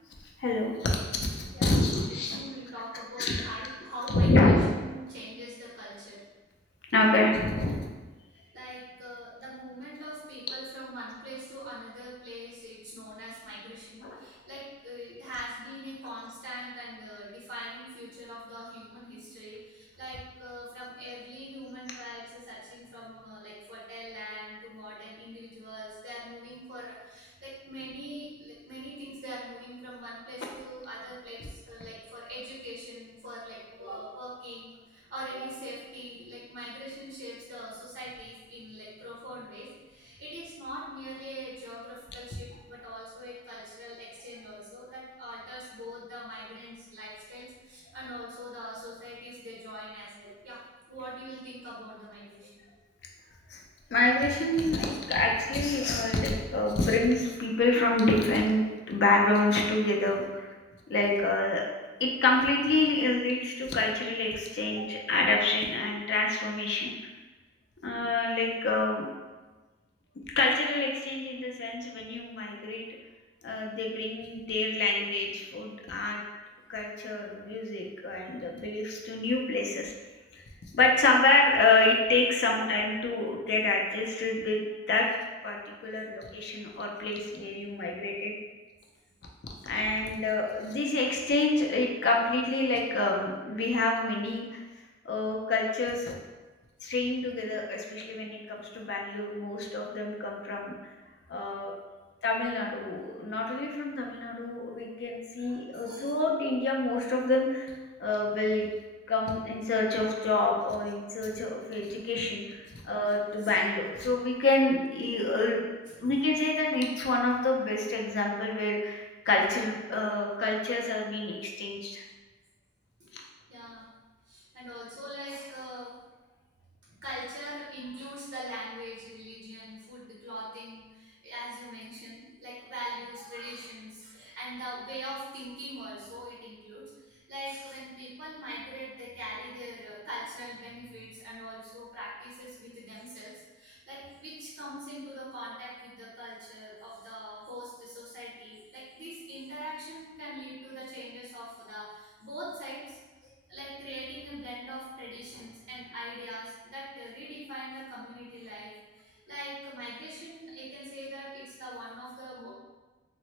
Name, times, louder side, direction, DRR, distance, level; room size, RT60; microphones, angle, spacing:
voice 1, 0.4-2.4 3.2-3.5 4.1-4.6 6.9-7.8 14.0-14.2 53.5-53.6 53.9-60.5 60.9-61.6 62.0-66.9 67.8-69.1 70.4-72.8 73.4-76.2 76.7-79.9 80.7-85.1 85.4-88.3 89.6-94.6 95.1-96.2 96.8-100.8 101.3-101.7 102.2-107.7 108.0-108.7 109.1-115.6 116.0-122.0, left 2 dB, 70° left, 0 dB, 0.5 m, -27 dB
voice 2, 1.5-6.2 8.5-50.6 50.9-52.6 64.7-64.8 89.5-89.6 105.4-106.2 115.9-116.0 123.5-123.9 124.2-125.9 126.8-162.5, equal, 85° right, -7 dB, 0.8 m, -43 dB
3.7 x 2.0 x 2.9 m, 1.3 s
head